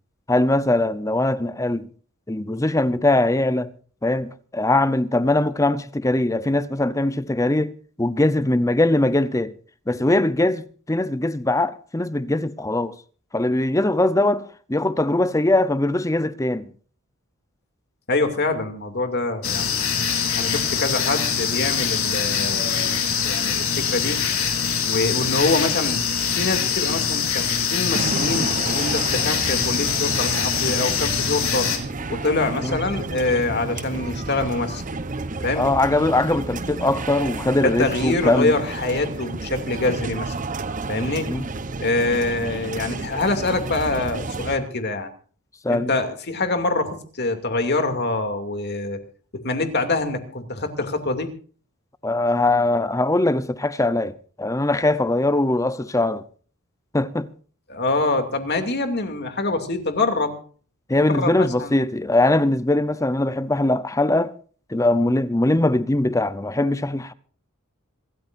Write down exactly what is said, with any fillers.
هل مثلا لو انا اتنقلت البوزيشن بتاعي هيعلى؟ فاهم؟ هعمل، طب ما انا ممكن اعمل شيفت كارير. يعني في ناس مثلا بتعمل شيفت كارير وتجازف من مجال لمجال تاني. بس وهي بتجازف، في ناس بتجازف بعقل، في ناس بتجازف وخلاص. فاللي بيجازف خلاص دوت بياخد تجربه سيئه فما بيرضاش يجازف تاني. ايوه فعلا الموضوع ده يعني، انا شفت كذا حد بيعمل ال- يعني الفكره دي، و- وان هو مثلا في ناس بتبقى مثلا كان في ممثلين يقول لك ده كان في كليه شرطه مثلا او أو كان في شرطه، وطلع مثلا آه، علشان يشتغل ممثل، فاهم؟ اه، عجب عجب التمثيل اكتر وخد الريسك فالتغيير غير وكمل. حياته بشكل جذري مثلا، فاهمني؟ مم. آه يعني هل اسالك بقى سؤال كده يعني، سأل. انت في حاجه مره خفت تغيرها و... وتمنيت بعدها انك كنت خدت الخطوه دي؟ آه، ه- هقول لك بس ما تضحكش عليا، يعني انا خايف اغيره قصة شعري. اه طب ما دي يا ابني حاجه بسيطه، جرب. هي بالنسبه لي جرب مش مثلا. بسيط. يعني انا بالنسبه لي مثلا انا بحب احلق حلقه تبقى ملم- ملمه بالدين بتاعنا، ما بحبش احلق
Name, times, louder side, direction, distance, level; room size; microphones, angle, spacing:
voice 1, 0.3-1.9 2.3-3.7 4.0-9.5 9.9-13.0 13.3-16.7 32.6-32.8 35.6-38.5 41.3-41.4 45.6-45.9 52.0-56.3 56.9-57.3 60.9-64.3 64.7-67.1, left 2 dB, 15° left, 0.7 m, -21 dB
voice 2, 18.1-20.0 20.3-24.2 24.9-26.0 26.3-31.7 32.1-34.8 35.4-35.6 37.6-40.3 40.9-41.3 41.8-45.1 45.7-49.0 49.3-51.3 57.7-60.4 61.1-61.7, left 2 dB, 50° left, 2.6 m, -25 dB
sound 1, 19.4-31.8, left 7 dB, 70° left, 3.9 m, -23 dB
sound 2, 27.9-44.6, right 3 dB, 35° right, 0.9 m, -31 dB
26.5 x 13.5 x 2.6 m
head